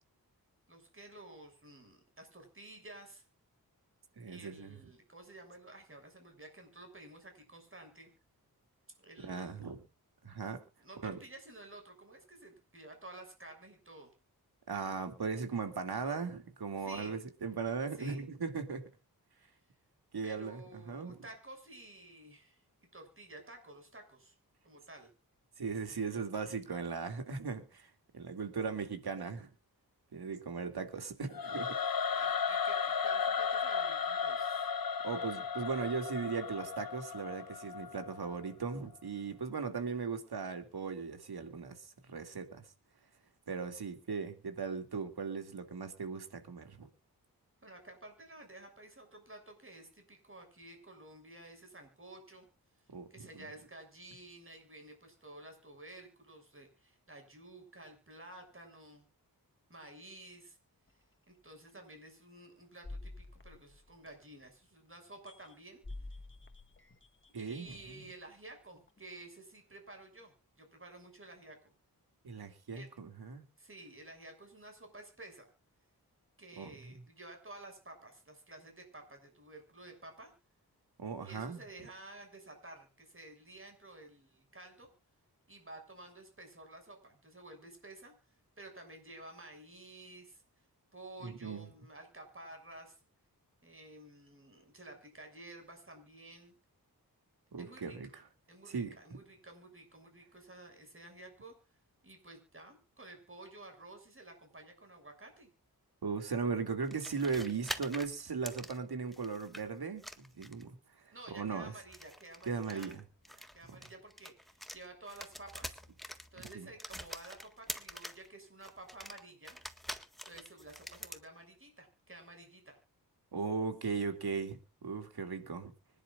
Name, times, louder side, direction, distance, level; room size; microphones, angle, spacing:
voice 1, 0.7-3.2 4.3-8.1 9.0-9.6 10.8-14.1 16.8-17.1 18.0-18.2 20.2-22.6 22.9-24.3 24.6-25.1 32.1-34.7 47.6-52.5 53.1-59.1 59.7-60.6 61.3-65.8 67.3-71.7 72.7-72.9 73.6-75.5 76.4-80.3 81.2-84.9 85.5-88.1 88.6-90.4 90.9-93.0 93.6-96.5 97.6-98.0 98.5-101.5 102.0-105.5 111.1-112.9 113.5-115.8 116.3-119.6 120.2-122.8, right 2 dB, 35° right, 6.6 m, -52 dB
voice 2, 4.2-4.8 9.2-9.8 10.2-10.6 11.0-11.2 14.7-18.8 20.1-20.6 20.9-21.2 25.6-27.9 28.1-29.5 30.1-31.8 35.0-42.6 43.5-46.9 52.9-53.1 53.3-53.5 67.3-68.1 72.2-73.4 76.6-76.9 81.0-81.6 91.2-91.7 97.5-98.1 98.7-98.9 106.0-110.7 111.0-111.7 112.5-113.0 116.5-116.7 123.3-125.7, right 5 dB, 90° right, 2.5 m, -38 dB
Singing / Musical instrument, 31.3-38.4, left 6 dB, 65° left, 1.0 m, -35 dB
sound 1, 60.9-61.0 61.7-61.8 62.8-64.5 65.0-68.1 68.9-69.0, left 2 dB, 30° left, 1.8 m, -49 dB
sound 2, 106.8-109.6 110.0-110.7 111.8-114.8 115.1-118.3 118.6-121.2, equal, ahead, 1.6 m, -46 dB
25.0 x 11.0 x 2.5 m
wide cardioid pair, 105°, 37 cm